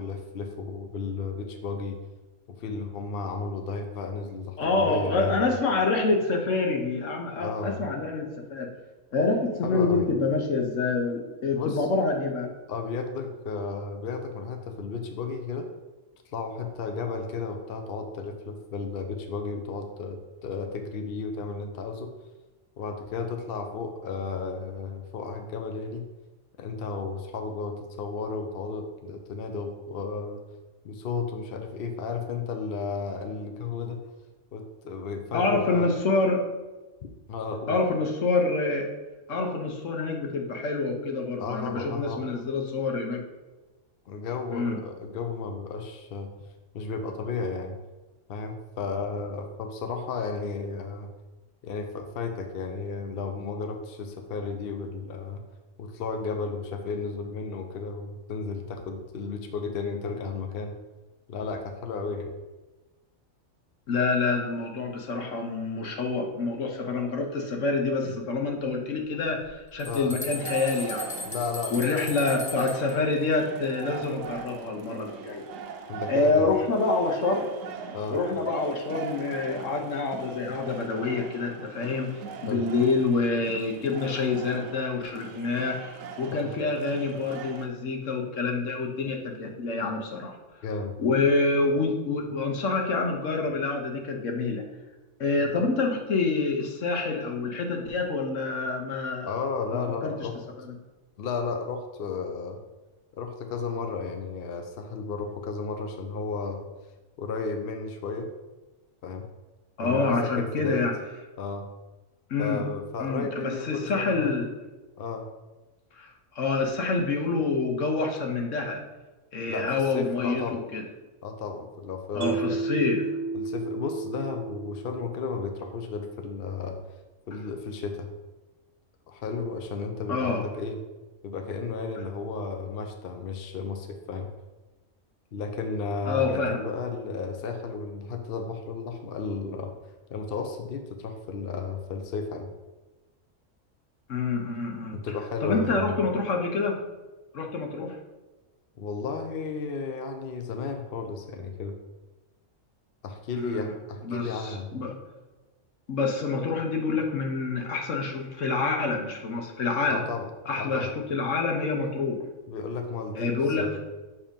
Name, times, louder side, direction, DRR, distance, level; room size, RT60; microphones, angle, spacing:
voice 1, 0.0-2.0 2.6-5.4 7.4-7.8 9.6-10.1 11.5-11.9 12.7-15.7 16.3-22.1 22.8-26.1 26.6-30.4 30.8-34.0 34.5-35.9 37.3-37.8 41.4-42.3 44.1-46.3 46.7-47.8 48.3-51.1 51.6-55.4 55.8-60.7 61.3-62.3 69.8-70.1 71.2-72.1 75.9-76.5 77.9-78.2 82.5-82.6 86.3-86.5 90.6-91.0 99.2-100.3 101.2-102.6 103.2-106.6 107.2-108.3 109.0-109.3 109.8-110.8 111.4-111.7 112.4-114.3 115.0-115.3 119.5-120.6 121.2-122.6 123.3-126.8 127.3-128.1 129.1-130.8 131.2-134.3 135.3-139.7 140.1-142.5 144.9-145.9 148.8-151.8 153.0-154.7 159.9-160.3 160.6-160.9 162.5-163.8, left 4 dB, 55° left, 5 dB, 0.7 m, -33 dB
voice 2, 4.6-8.7 9.1-12.5 35.3-36.4 37.7-38.9 39.3-43.2 44.5-44.8 63.9-71.1 71.7-75.4 76.1-77.5 78.1-90.3 91.0-94.6 95.2-99.3 99.7-100.1 100.6-100.7 109.8-110.9 112.3-112.6 113.0-114.5 116.0-118.8 119.3-120.8 122.1-123.0 130.1-130.4 136.1-136.6 144.1-145.0 145.4-146.8 147.3-148.0 153.3-153.7 154.0-154.9 155.9-160.0 160.5-162.2 163.2-163.8, left 3 dB, 70° left, 2 dB, 1.3 m, -27 dB
sound 1, 69.4-72.9, left 2 dB, 20° left, 0.5 m, -38 dB
sound 2, 70.3-87.7, right 6 dB, 85° right, 1.1 m, -41 dB
Mallet percussion, 122.2-125.5, right 4 dB, 65° right, 0.8 m, -32 dB
7.2 x 2.8 x 5.1 m, 1.1 s
omnidirectional pair, 1.3 m